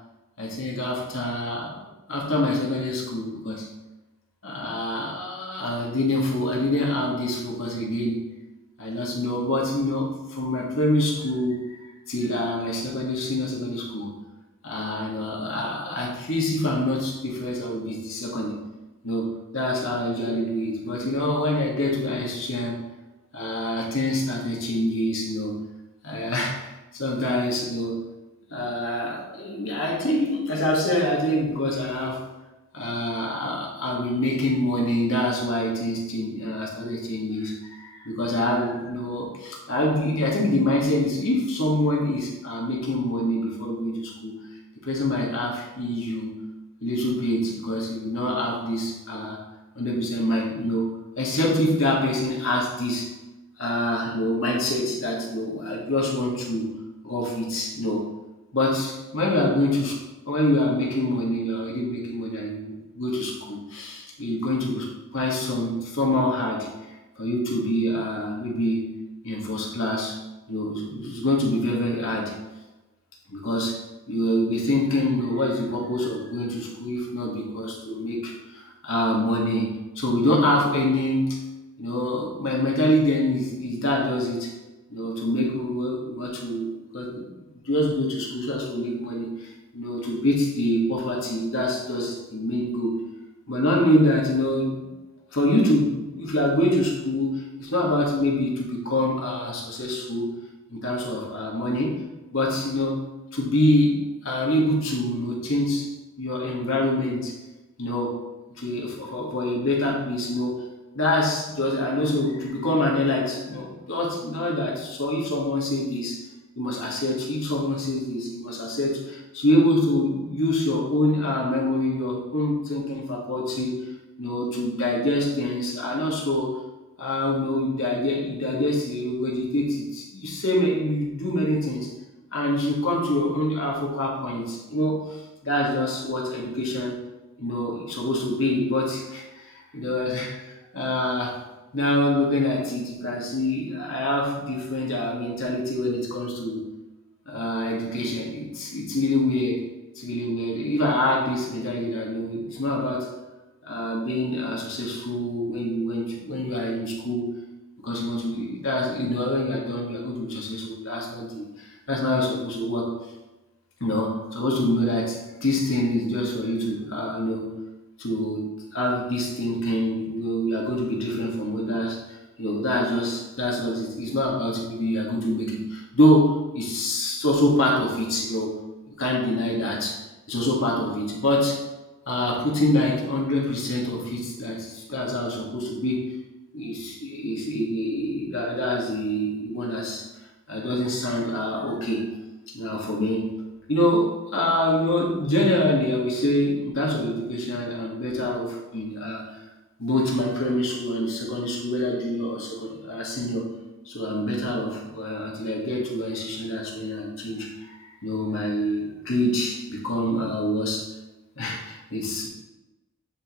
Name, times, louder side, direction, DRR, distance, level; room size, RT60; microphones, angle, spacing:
voice 1, 0.4-3.7 4.4-8.2 8.8-11.6 12.1-14.1 14.6-18.6 19.0-22.8 23.3-25.5 26.0-28.0 28.5-32.2 32.7-44.3 44.8-46.3 46.8-49.4 49.7-50.9 51.2-53.1 53.6-56.7 57.0-58.0 58.5-60.0 60.3-64.9 65.1-66.7 67.2-69.0 69.2-70.2 70.5-72.3 73.3-73.8 74.1-81.4 81.8-84.5 84.9-92.9 93.5-94.7 95.3-100.3 100.7-102.0 102.3-103.0 103.3-105.9 106.2-107.4 107.8-108.2 108.6-110.6 110.9-116.2 116.6-123.9 124.2-126.5 127.0-131.9 132.3-137.0 137.4-140.5 140.7-141.4 141.7-146.6 147.2-149.6 149.9-153.1 153.6-157.3 157.8-162.9 163.8-167.5 168.0-172.0 172.4-178.5 179.0-180.0 180.3-181.6 182.1-186.1 186.5-190.0 190.5-192.1 192.5-193.3 193.7-199.4 199.8-203.5 203.8-210.9 211.4-212.3, left 1 dB, 65° left, -2 dB, 1.6 m, -25 dB
8.8 x 4.5 x 3.0 m, 1.1 s
head